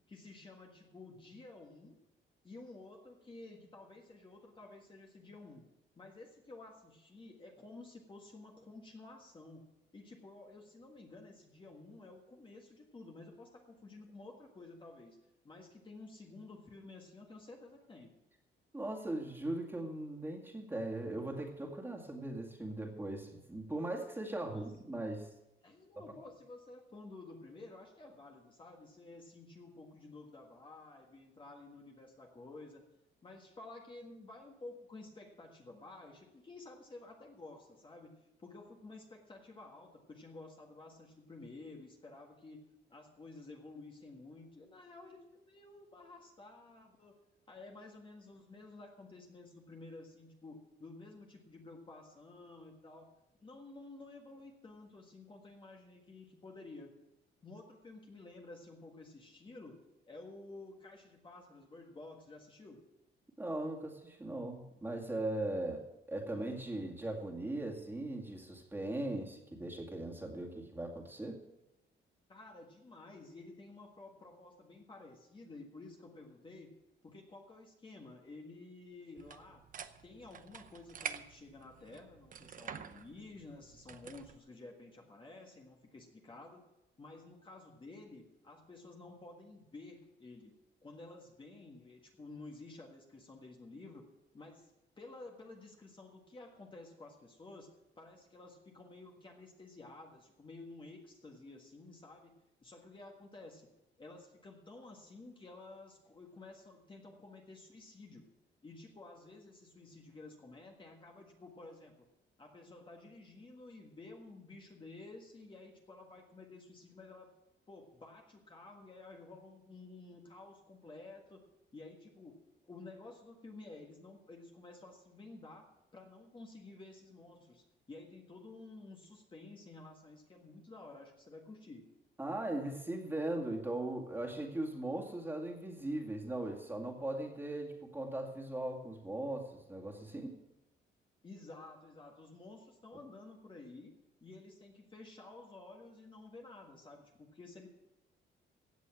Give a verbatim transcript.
que se chama, tipo, dia um, e um outro que, que talvez seja outro, talvez seja esse dia um. Mas esse que eu assisti é como se fosse uma continuação. E, tipo, eu, eu se não me engano, esse dia um é o começo de tudo, mas eu posso estar confundindo com uma outra coisa, talvez. Mas que tem um segundo filme assim, eu tenho certeza que tem. Nossa, eu juro que eu nem tinha ideia. Eu vou ter que procurar saber desse filme depois. Por mais que seja ruim, mas... Não, se você é fã do, do primeiro, eu acho que é válido, sabe? Você sentir um pouco de novo da vibe, entrar ali no universo da coisa. Mas te falar que vai um pouco com expectativa baixa, que quem sabe você até gosta, sabe? Porque eu fui com uma expectativa alta, porque eu tinha gostado bastante do primeiro, esperava que as coisas evoluíssem muito. Na real, a gente meio arrastado. Aí é mais ou menos os mesmos acontecimentos do primeiro, assim, tipo, do mesmo tipo de preocupação e tal. Não, não, não evolui tanto, assim, quanto eu imaginei que, que poderia. Um outro filme que me lembra, assim, um pouco esse estilo é o Caixa de Pássaros, Bird Box. Já assistiu? Não, nunca assisti não. Mas é, é também de, de agonia, assim, de suspense, que deixa querendo saber o que, que vai acontecer? Cara, demais. E ele tem uma proposta bem parecida, e por isso que eu perguntei, porque qual que é o esquema? Ele lá tem alguma coisa também que chega na Terra, não sei se são alienígenas, se são monstros que de repente aparecem, não fica explicado, mas no caso dele, as pessoas não podem ver ele. Quando elas veem, tipo, não existe a descrição deles no livro, mas pela, pela descrição do que acontece com as pessoas, parece que elas ficam meio que anestesiadas, tipo, meio num êxtase, assim, sabe? Só que o que acontece? Elas ficam tão assim que elas começam, tentam cometer suicídio. E, tipo, às vezes esse suicídio que elas cometem acaba, tipo, por exemplo, a pessoa tá dirigindo e vê um bicho desse, e aí, tipo, ela vai cometer suicídio, mas ela... pô, bate o carro e aí rola um, um, um caos completo. E aí, tipo, o negócio do filme é, eles, não, eles começam a se vendar pra não conseguir ver esses monstros. E aí tem todo um, um suspense em relação a isso que é muito da hora, acho que você vai curtir. Ah, eles se vendo, então eu achei que os monstros eram invisíveis. Não, eles só não podem ter, tipo, contato visual com os monstros, um negócio assim. Exato, exato. Os monstros estão andando por aí e eles têm que fechar os olhos e não ver nada, sabe? Tipo, porque se ele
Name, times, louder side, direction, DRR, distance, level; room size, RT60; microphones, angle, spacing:
voice 1, 0.1-2.0 2.4-5.7 6.0-9.6 9.9-15.2 15.4-18.2 24.5-24.7 25.6-32.8 33.2-47.2 47.5-53.1 53.4-57.0 57.4-62.9 72.3-76.8 77.0-79.7 80.0-86.6 87.0-90.6 90.8-94.1 94.3-94.7 95.0-97.7 98.0-103.7 104.0-108.3 108.6-112.1 112.4-117.3 117.7-121.4 121.7-131.9 141.2-147.7, left 2 dB, 25° left, 1 dB, 1.6 m, -52 dB
voice 2, 18.7-25.3 63.4-65.8 66.1-71.4 132.2-140.4, right 1 dB, 10° right, 1 dB, 2.2 m, -39 dB
sound 1, 79.2-84.4, right 7 dB, 45° right, 0.7 m, -48 dB
16.0 x 8.3 x 6.0 m, 0.94 s
cardioid pair, 135°, 20 cm